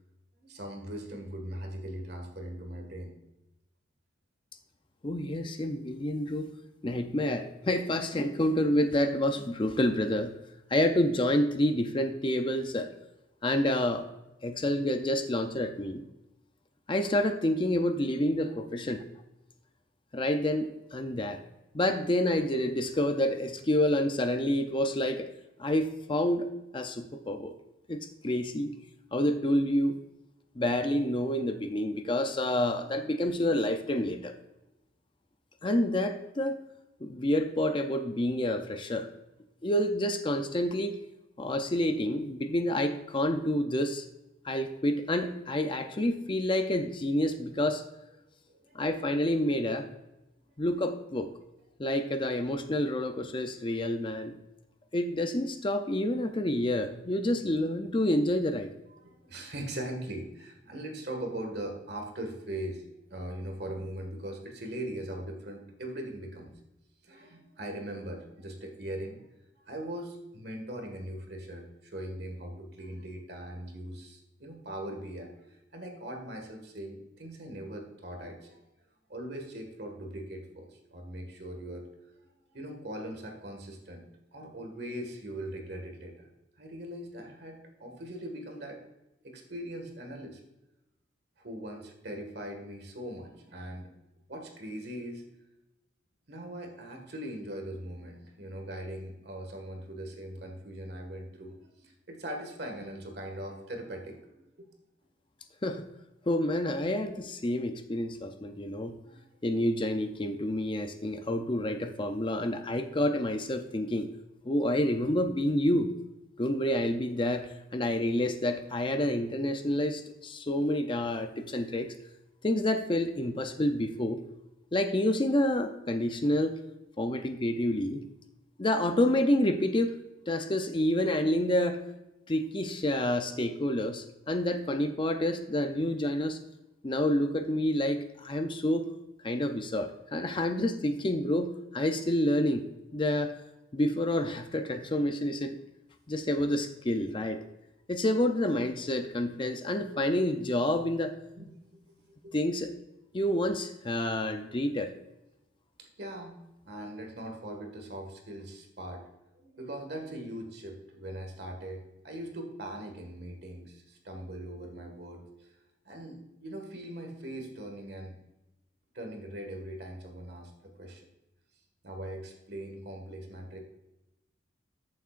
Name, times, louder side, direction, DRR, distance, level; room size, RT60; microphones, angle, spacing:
voice 1, 0.4-3.2 48.5-48.9 50.6-50.8 59.0-62.8 63.1-66.5 67.0-69.2 69.7-75.3 75.7-78.6 79.1-81.9 82.5-86.3 86.6-88.8 89.2-90.4 91.4-93.9 94.3-95.2 96.3-104.7 109.0-109.2 151.4-151.8 152.1-152.4 155.8-159.0 159.4-165.5 165.9-168.2 168.9-171.1 171.8-173.6, right 1 dB, 55° right, 4 dB, 1.8 m, -40 dB
voice 2, 5.0-6.5 6.8-10.4 10.7-12.9 13.4-14.1 14.4-16.0 16.9-19.1 20.1-21.4 21.7-25.3 25.6-26.5 26.7-27.5 27.9-28.7 29.1-30.0 30.6-34.3 35.6-36.6 37.0-39.1 39.6-41.0 41.4-44.1 44.4-47.8 48.7-49.9 50.6-51.3 51.8-54.3 54.9-58.7 105.6-105.8 106.3-109.0 109.4-114.1 114.4-115.9 116.4-121.9 122.4-124.2 124.7-126.6 127.0-128.0 128.6-130.0 130.3-131.8 132.3-136.4 136.8-138.9 139.2-142.7 142.9-143.3 143.7-145.6 146.1-147.4 147.9-151.1 152.3-152.7 153.1-154.9, left 1 dB, 25° left, 7 dB, 0.5 m, -28 dB
14.0 x 7.5 x 2.5 m, 0.95 s
head